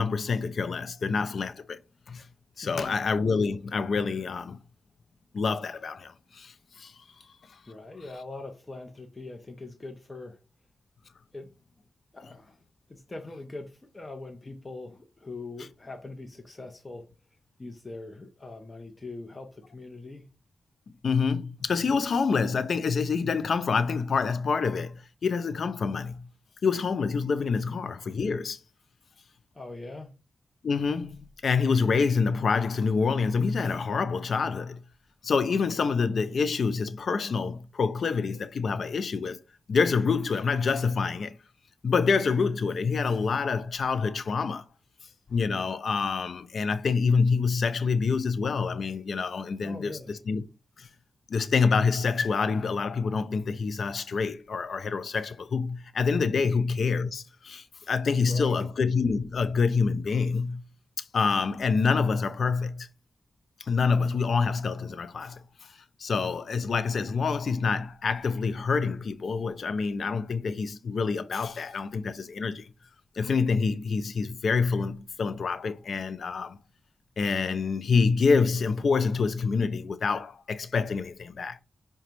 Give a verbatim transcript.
percent could care less. They're not philanthropic. So I, I really, I really um, love that about him. Right. Yeah. A lot of philanthropy, I think, is good for it. Uh, it's definitely good for, uh, when people who happen to be successful use their uh, money to help the community. Mm-hmm. Because he was homeless. I think it's, it's, he doesn't come from. I think part that's part of it. He doesn't come from money. He was homeless. He was living in his car for years. Oh yeah. Mm-hmm. And he was raised in the projects of New Orleans. I mean, he's had a horrible childhood. So even some of the, the issues, his personal proclivities that people have an issue with, there's a root to it. I'm not justifying it, but there's a root to it. And he had a lot of childhood trauma, you know, um, and I think even he was sexually abused as well. I mean, you know, and then oh, there's yeah. this thing, this thing about his sexuality. A lot of people don't think that he's uh, straight or, or heterosexual, but who, at the end of the day, who cares? I think he's right. still a good human, a good human being. Um, and none of us are perfect. None of us. We all have skeletons in our closet. So it's like I said, as long as he's not actively hurting people, which I mean, I don't think that he's really about that. I don't think that's his energy. If anything, he he's he's very philanthropic and um, and he gives and pours into his community without expecting anything back.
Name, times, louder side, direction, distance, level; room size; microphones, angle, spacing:
voice 1, 0.0-1.8 2.1-2.2 2.6-4.6 5.3-6.9 21.0-26.3 26.6-28.6 30.6-34.8 35.2-39.4 39.7-41.4 41.8-44.6 45.3-50.4 50.8-50.9 51.3-60.6 61.0-62.9 63.7-65.4 66.0-72.7 73.2-76.6 77.2-81.6, left 5 dB, 70° left, 0.4 m, -27 dB
voice 2, 2.6-3.0 7.7-10.4 11.3-11.5 12.1-12.6 12.9-17.0 17.6-20.3 27.6-27.7 29.5-30.1 49.6-50.2 56.4-56.6 58.2-58.7, left 2 dB, 35° left, 0.7 m, -42 dB
4.8 x 2.2 x 3.0 m
cardioid pair, 50°, 0 cm